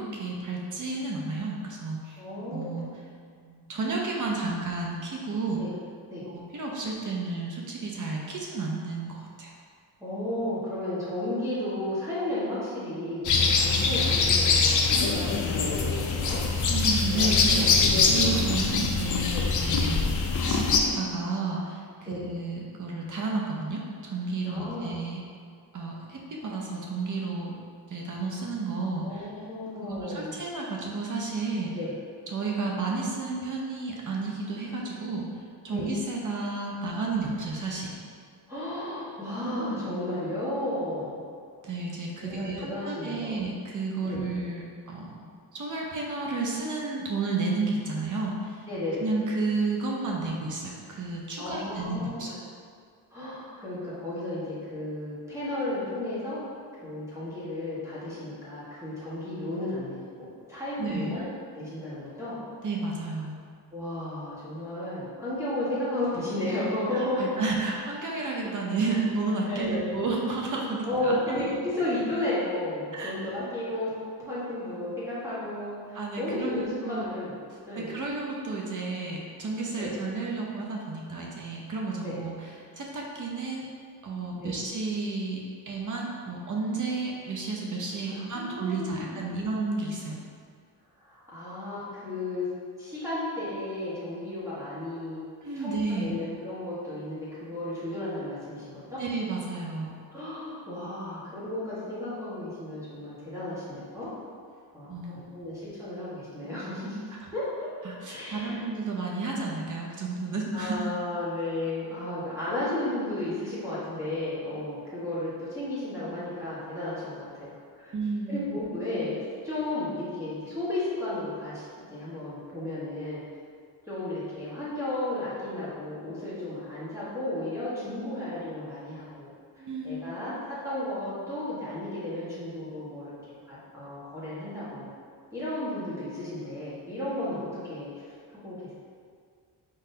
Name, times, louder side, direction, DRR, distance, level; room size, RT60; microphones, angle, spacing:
voice 1, 0.0-2.2 2.5-2.9 3.3-5.6 6.3-9.5 16.7-20.1 20.5-25.2 25.7-27.5 27.9-29.3 29.8-31.7 32.3-35.2 35.6-37.9 41.6-48.7 49.0-52.4 60.8-61.1 62.6-63.4 66.9-71.2 72.9-73.1 75.9-77.1 77.8-82.5 82.8-83.7 84.0-90.1 95.4-96.2 99.0-99.9 104.9-105.5 107.8-110.9 117.9-118.4 129.6-130.2, right 3 dB, 50° right, -2 dB, 0.7 m, -32 dB
voice 2, 2.2-2.6 5.6-5.7 6.1-6.3 10.0-16.7 17.1-17.8 19.3-19.5 22.0-22.2 24.4-24.9 29.0-30.4 31.7-31.9 35.7-35.9 38.5-41.2 42.2-43.4 44.0-44.3 48.7-49.1 51.4-52.3 53.1-56.4 56.8-60.0 60.5-61.3 61.5-62.4 63.7-67.2 68.9-69.0 69.5-69.9 70.8-73.9 74.2-77.4 77.7-78.0 79.7-79.9 82.0-82.2 84.4-84.6 88.1-89.4 91.0-92.5 92.8-95.2 95.5-98.7 100.1-104.1 104.7-107.0 107.3-107.7 108.0-108.6 110.5-117.9 118.3-123.2 123.9-129.3 129.5-133.1 133.5-134.8 135.3-138.1 138.4-138.7, left 1 dB, 5° right, -11 dB, 1.4 m, -33 dB
sound 1, 13.2-20.8, left 4 dB, 50° left, 0.5 m, -23 dB
4.9 x 4.0 x 2.8 m, 2.1 s
cardioid pair, 110°, 40 cm